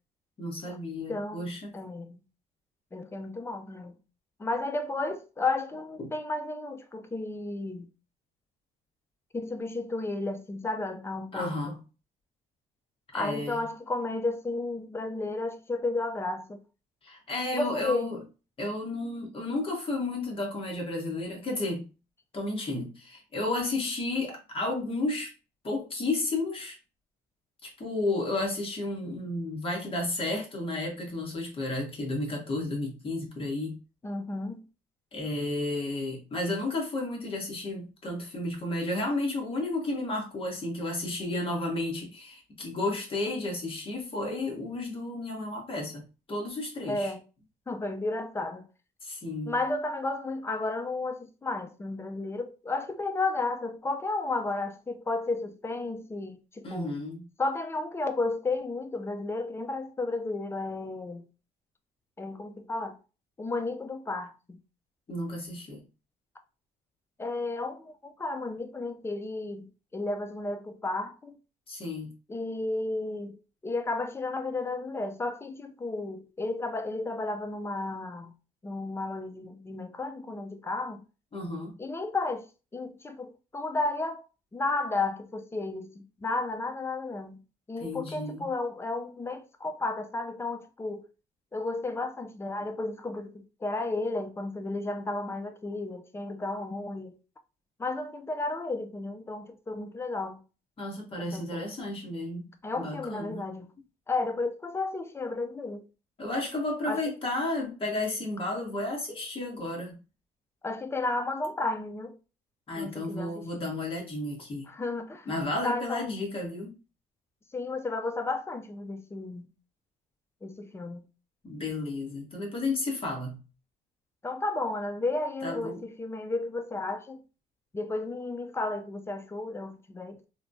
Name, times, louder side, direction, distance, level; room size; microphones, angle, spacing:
voice 1, 0.4-1.7 6.0-6.1 11.3-11.8 13.1-13.6 17.0-18.2 18.6-21.9 22.3-25.3 25.6-26.8 27.6-33.8 35.1-46.0 46.3-47.1 49.0-49.5 56.6-57.3 65.1-65.8 71.7-72.1 81.3-81.8 87.8-88.5 100.8-102.5 102.7-103.5 106.2-110.0 112.7-114.7 115.3-116.7 121.4-123.4 125.4-125.8, left 2 dB, 30° left, 1.2 m, -32 dB
voice 2, 1.1-2.2 2.9-4.0 4.4-7.9 9.3-11.8 13.1-16.6 17.5-18.1 34.0-34.6 46.9-47.2 47.7-48.7 49.5-56.9 57.4-61.2 62.2-63.0 63.4-64.6 67.2-71.4 72.3-73.3 73.6-78.3 78.6-81.0 81.8-82.5 82.7-84.2 84.5-87.4 87.7-91.0 91.5-97.2 97.8-100.4 101.2-101.7 102.6-103.7 104.1-105.8 106.9-107.0 110.6-112.2 112.8-113.7 114.7-115.3 115.6-116.1 117.5-119.5 120.4-121.0 124.2-127.2 127.7-130.1, left 2 dB, 15° left, 0.4 m, -33 dB
3.1 x 2.1 x 2.5 m
cardioid pair, 110°, 17 cm